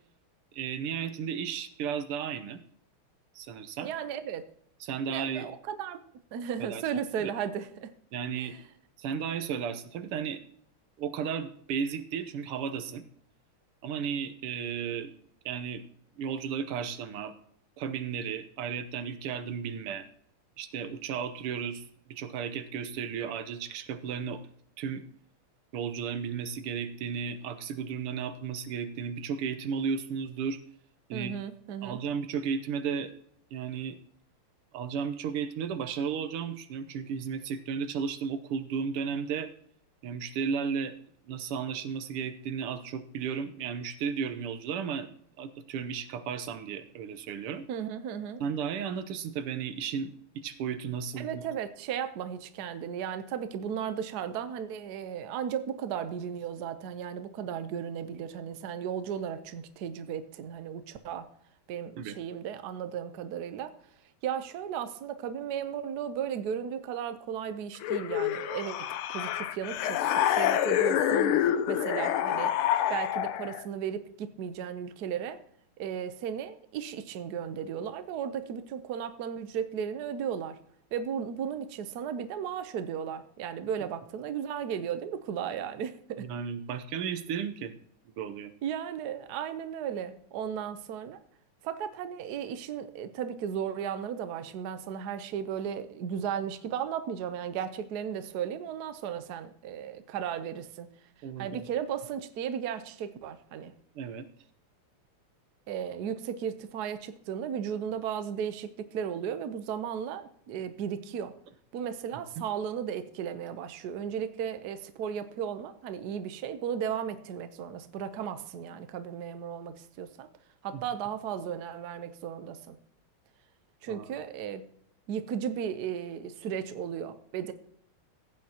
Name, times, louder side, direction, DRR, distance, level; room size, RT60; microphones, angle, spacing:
voice 1, 0.5-2.6 3.3-3.9 4.8-5.5 6.6-6.8 7.2-7.3 8.1-8.5 9.0-10.4 11.0-13.1 13.8-15.1 15.4-15.8 16.2-17.3 17.8-20.1 20.6-24.4 24.8-25.0 25.7-30.6 31.1-31.3 31.8-33.1 33.5-33.9 34.7-39.5 40.0-40.9 41.2-45.1 45.4-47.6 48.4-51.4 62.0-62.1 86.2-87.7 88.2-88.5 101.2-101.6 104.0-104.2 112.4-112.5 120.7-120.8 123.9-124.1, right 7 dB, 85° right, 11 dB, 1.8 m, -34 dB
voice 2, 3.8-4.4 5.1-6.0 6.3-7.9 8.3-8.6 31.1-32.0 47.7-48.4 51.2-61.3 61.7-63.7 64.2-71.3 71.7-72.6 72.9-75.4 75.8-80.6 80.9-86.3 88.6-91.2 91.6-100.9 101.4-103.7 105.7-111.3 111.7-120.3 120.6-122.8 123.8-124.7 125.1-127.5, right 8 dB, 60° right, 11 dB, 1.1 m, -35 dB
sound 1, 67.8-73.7, left 10 dB, 85° left, 1.5 m, -27 dB
15.5 x 8.8 x 2.9 m, 0.67 s
omnidirectional pair, 2.4 m